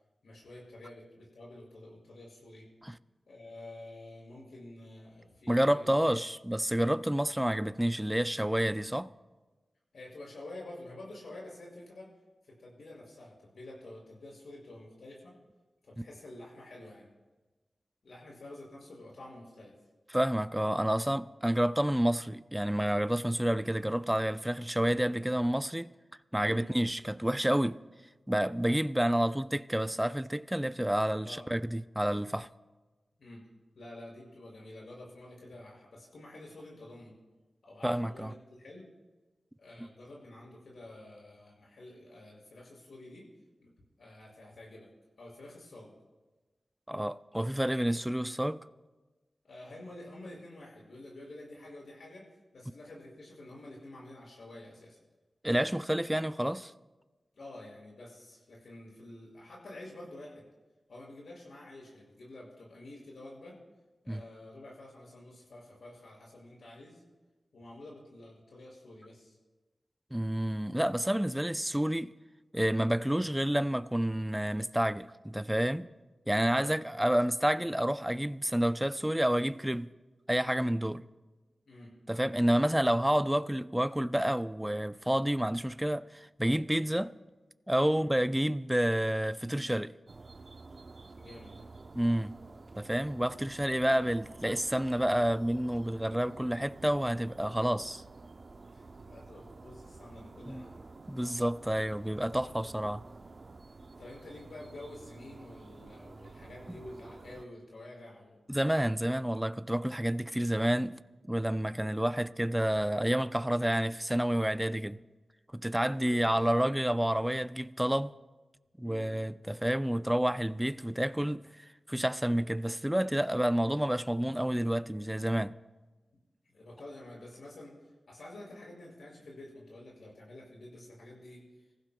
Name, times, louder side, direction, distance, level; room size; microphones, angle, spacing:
voice 1, 0.2-2.7 3.3-6.0 9.9-12.1 12.4-15.3 15.8-17.1 18.0-19.7 26.5-26.7 31.2-31.4 33.2-33.4 33.7-37.1 37.6-38.8 39.6-43.3 43.6-43.7 44.0-44.9 45.2-45.9 49.4-52.2 52.5-55.0 57.3-60.4 60.9-63.6 64.0-67.0 67.5-69.4 76.5-76.7 81.7-81.9 87.9-88.1 91.2-91.7 98.7-100.8 104.0-108.4 111.7-112.0 116.1-116.3 118.8-119.1 126.5-127.8 128.1-131.4, left 1 dB, 85° left, 5.8 m, -49 dB
voice 2, 5.5-9.1 20.1-25.9 26.3-27.8 28.3-32.5 37.8-38.3 46.9-48.6 55.4-56.7 64.1-64.2 70.1-72.1 72.5-75.9 76.3-79.9 80.3-81.0 82.1-87.1 87.7-89.9 91.9-92.3 92.8-98.0 100.5-100.6 101.1-103.0 108.5-111.0 111.3-115.0 115.5-118.1 118.8-121.5 121.9-125.5, right 1 dB, 10° right, 0.5 m, -29 dB
sound 1, 90.1-107.5, right 3 dB, 55° right, 0.7 m, -50 dB
25.5 x 15.5 x 2.3 m
cardioid pair, 55°, 0 cm